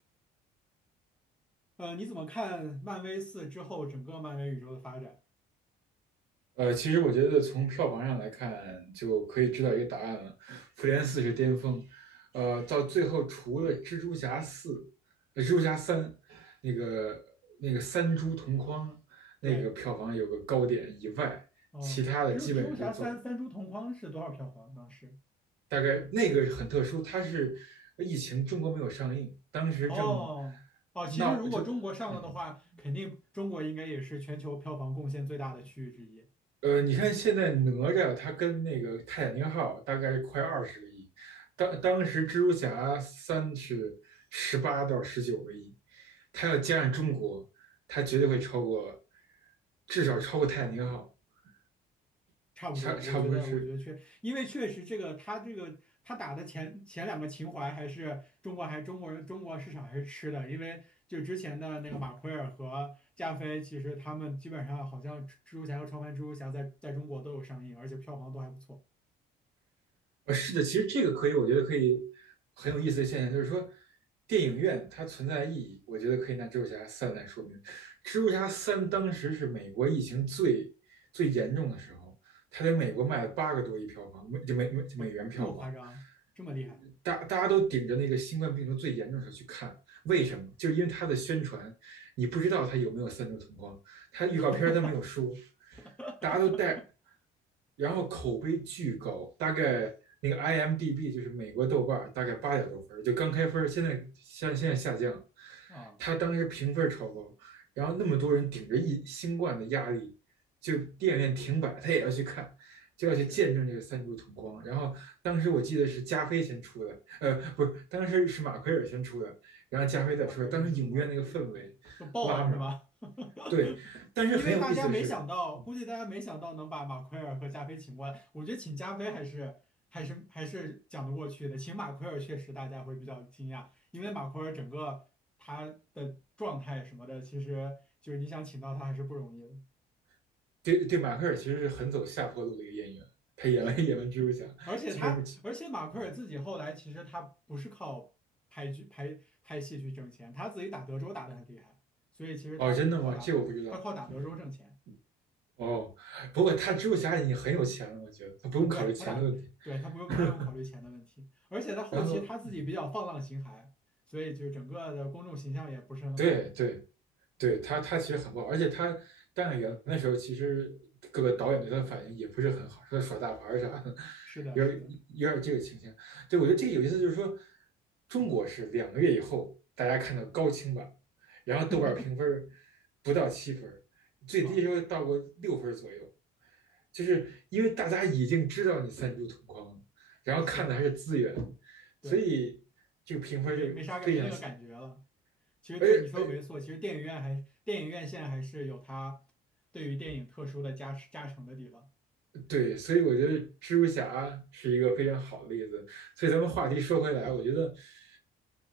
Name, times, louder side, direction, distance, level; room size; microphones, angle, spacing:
voice 1, 1.8-5.2 19.4-19.7 21.7-25.2 29.9-30.6 30.9-36.3 52.6-55.8 56.0-68.8 85.0-85.1 85.4-86.0 86.4-86.8 94.4-94.9 95.8-96.8 105.7-106.0 113.3-113.4 120.4-121.0 121.3-121.7 122.0-123.8 124.2-129.6 129.9-135.0 135.4-137.8 138.0-139.6 143.7-143.8 144.7-148.1 148.5-151.7 152.2-153.3 153.7-154.7 158.6-159.3 159.7-163.7 164.1-166.2 174.3-174.8 181.7-182.1 184.4-184.6 190.5-190.7 192.0-192.2 193.5-195.0 195.6-199.2 199.7-201.9, equal, 5° left, 0.9 m, -39 dB
voice 2, 6.6-14.9 15.4-17.2 17.6-21.4 21.8-23.1 25.7-30.2 31.1-31.6 36.6-43.9 44.3-45.7 45.9-46.0 46.3-47.4 47.9-48.9 49.9-51.0 52.8-53.7 61.9-62.0 70.3-72.1 72.6-73.7 74.3-80.7 81.1-82.1 82.5-85.5 87.0-95.3 95.7-95.8 96.2-96.8 97.8-99.9 100.2-110.1 110.6-122.6 123.5-125.1 140.6-143.0 143.4-144.7 145.0-145.3 152.6-153.7 155.6-159.4 160.1-160.6 161.9-162.2 166.2-166.8 167.4-169.0 169.4-177.4 178.1-179.5 179.8-180.9 181.5-182.5 183.0-183.8 184.2-186.1 186.9-189.8 190.3-192.5 193.1-193.8 194.0-194.3 195.8-196.3 202.3-208.2, right 6 dB, 80° right, 1.7 m, -31 dB
5.3 x 2.3 x 2.7 m
cardioid pair, 110°, 17 cm